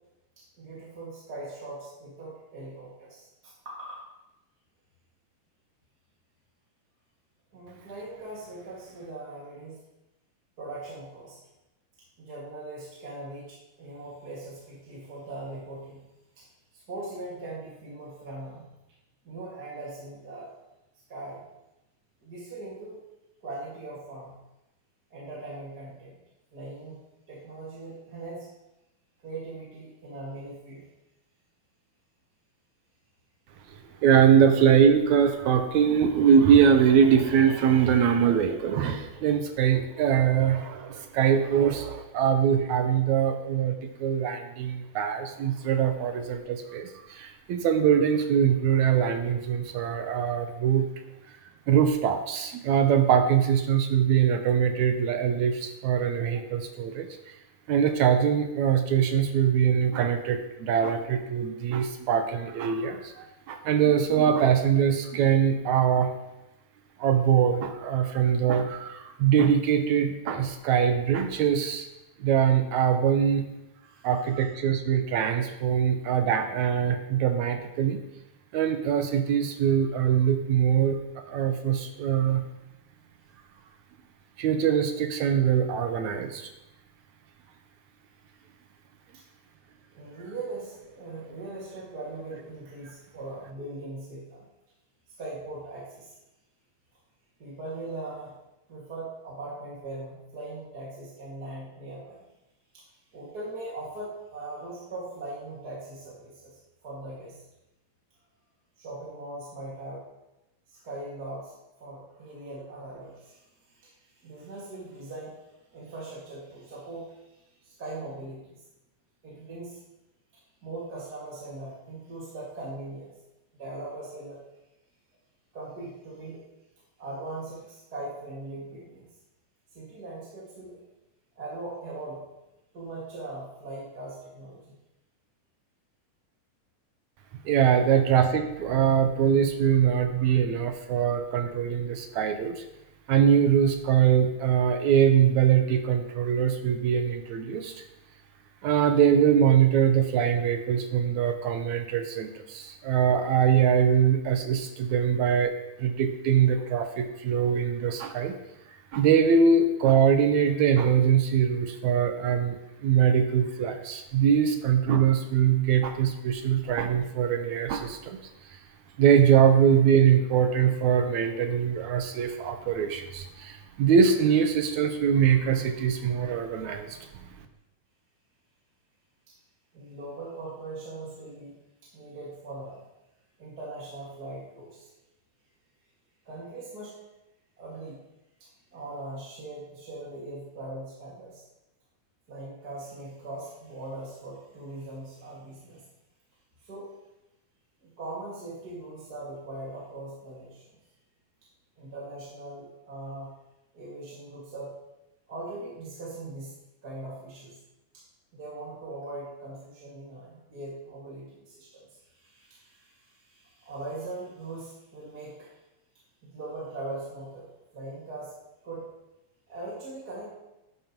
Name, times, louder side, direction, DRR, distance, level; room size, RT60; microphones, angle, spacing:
voice 1, 0.6-4.0 7.5-9.8 10.6-11.4 12.2-16.0 16.4-16.5 16.7-18.7 19.2-20.5 21.1-21.4 22.2-23.0 23.4-24.4 25.1-26.2 26.5-27.0 27.3-28.5 29.2-30.9 73.9-74.0 89.9-94.4 95.2-96.2 97.4-98.3 98.7-102.2 102.7-102.8 103.1-107.4 108.8-110.0 110.7-111.5 111.8-113.4 113.7-115.4 115.7-118.4 119.2-119.8 120.6-123.1 123.5-124.4 125.5-126.4 127.0-129.1 129.7-130.8 131.4-132.2 132.7-134.8 137.8-137.9 179.7-181.5 181.9-182.8 183.4-184.9 186.3-186.9 187.6-188.0 188.7-191.4 192.3-195.8 196.6-196.9 197.8-200.7 201.8-203.3 203.7-204.7 205.3-206.5 206.8-207.6 207.9-208.0 208.3-215.5 216.2-217.5 217.7-218.3 218.6-218.9 219.5-220.3, right 2 dB, 35° right, -6 dB, 2.1 m, -40 dB
voice 2, 34.0-50.9 51.7-57.1 57.7-66.1 67.0-71.9 72.2-73.4 74.0-78.0 78.5-81.0 81.3-82.4 84.4-86.5 137.5-142.6 143.1-147.7 148.6-155.5 155.8-158.4 158.9-168.2 169.0-177.3, right 8 dB, 75° right, 7 dB, 1.9 m, -23 dB
12.0 x 9.4 x 3.0 m, 0.93 s
omnidirectional pair, 3.8 m